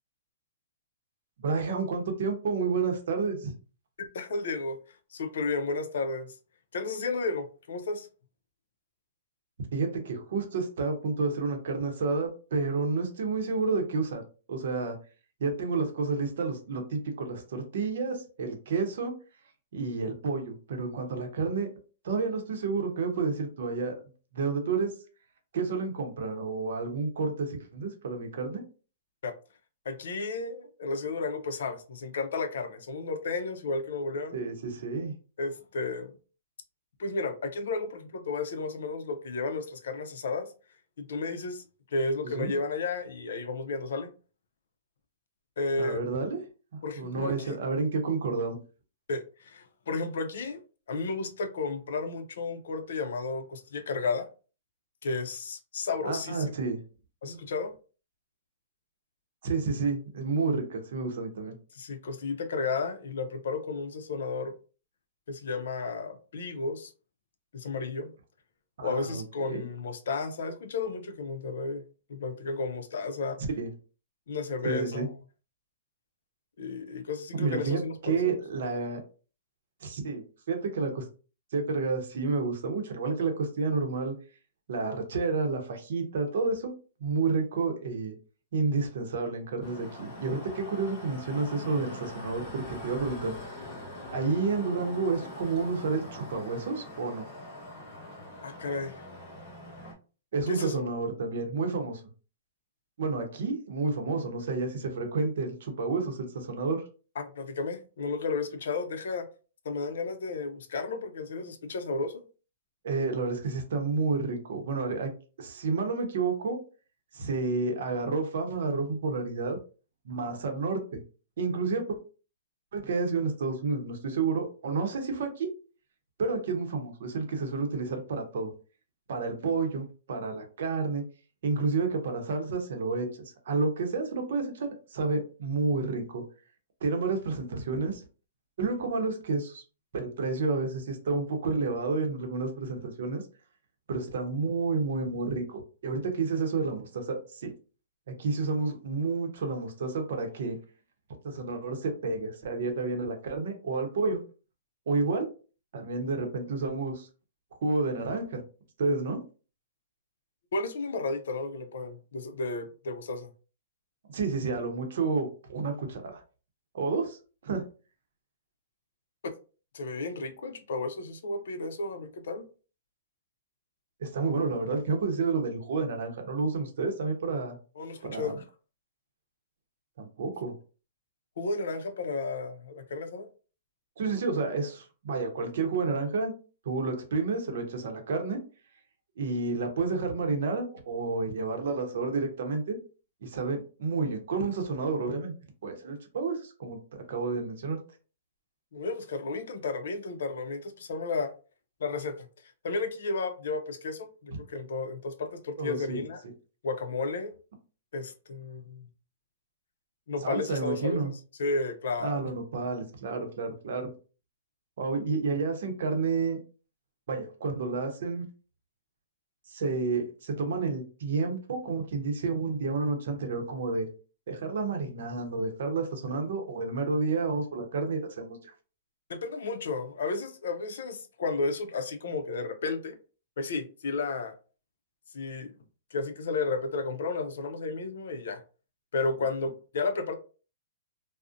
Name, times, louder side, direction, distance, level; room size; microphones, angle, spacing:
voice 1, 1.4-3.5 9.7-14.2 14.5-15.0 15.4-19.1 19.7-21.7 22.0-23.9 24.3-24.9 25.5-28.6 34.3-35.1 42.3-42.5 45.8-46.4 47.0-48.6 56.0-56.8 59.4-61.6 68.8-69.6 73.6-73.7 74.6-75.1 77.3-79.0 79.8-81.0 81.5-84.1 84.7-86.7 87.0-88.2 88.5-93.4 94.1-97.3 100.3-102.0 103.0-106.8 112.8-115.1 115.4-116.6 117.1-119.6 120.0-121.0 121.4-122.0 122.7-125.5 126.2-128.5 129.1-131.0 131.4-136.2 136.8-138.0 138.6-139.6 139.9-143.2 143.9-147.5 148.2-150.6 151.2-154.2 154.9-155.3 155.7-157.1 157.6-158.4 158.8-159.2 164.1-166.2 166.7-167.6 174.0-177.6 178.0-178.4 180.0-180.5 184.0-186.3 186.7-188.4 189.2-192.8 193.2-195.3 195.6-197.8 205.6-206.0 210.2-211.1 212.0-213.9 214.8-216.4 217.1-218.3 219.5-223.9 224.3-228.5, right 4 dB, 65° right, 0.7 m, -30 dB
voice 2, 4.0-4.8 5.1-6.3 6.7-8.1 29.2-29.3 29.9-34.4 35.4-36.2 37.0-40.5 41.0-41.6 41.9-44.1 45.6-46.0 46.8-47.6 49.1-50.6 50.9-54.3 55.0-56.5 57.2-57.7 61.7-64.5 65.3-66.9 67.5-68.1 68.8-71.8 72.1-73.4 74.3-75.2 76.6-78.3 98.4-99.0 100.5-100.9 107.2-109.3 109.6-112.2 160.5-163.3 169.7-172.4 177.8-178.3 181.4-183.3 198.7-201.3 201.8-202.3 202.6-206.2 206.6-207.3 207.9-208.9 210.1-211.1 211.4-212.2 229.1-233.0 233.4-234.3 235.1-235.5 235.9-238.4 238.9-240.1, left 3 dB, 75° left, 0.4 m, -33 dB
sound 1, 89.6-99.9, left 1 dB, 25° left, 0.9 m, -43 dB
2.4 x 2.0 x 2.5 m
hypercardioid pair, 165°, 0 cm